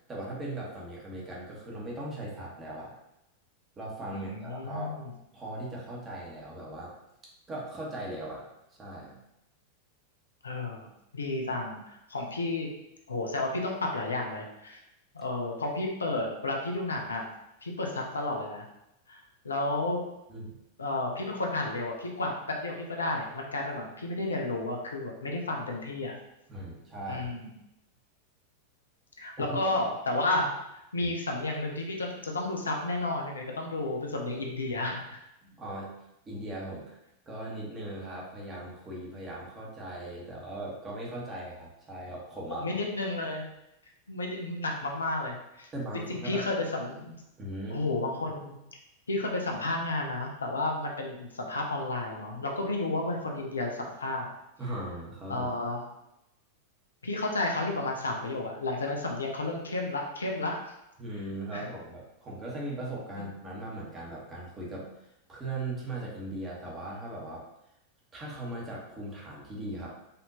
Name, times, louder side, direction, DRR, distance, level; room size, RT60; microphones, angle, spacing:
voice 1, 0.1-2.9 3.8-4.9 5.3-6.9 7.5-8.5 8.8-9.2 20.3-20.6 26.5-27.3 29.4-29.7 31.0-31.1 35.4-35.9 36.2-37.0 37.3-42.7 45.7-46.5 47.4-47.8 54.6-55.5 61.0-64.9 65.3-67.4 68.1-69.9, right 1 dB, 20° right, -4 dB, 1.3 m, -38 dB
voice 2, 4.1-5.1 10.4-12.7 13.1-14.8 15.1-17.3 17.6-18.7 19.1-19.2 19.4-20.0 20.8-22.3 22.6-26.2 27.1-27.4 29.2-30.5 30.9-35.0 42.6-43.5 44.1-45.7 46.1-47.1 47.7-48.6 49.1-54.3 55.3-55.8 57.0-60.7 61.5-61.7, left 2 dB, 75° left, 1 dB, 0.7 m, -32 dB
5.1 x 2.8 x 2.8 m, 0.86 s
figure-of-eight pair, 90°, 0 cm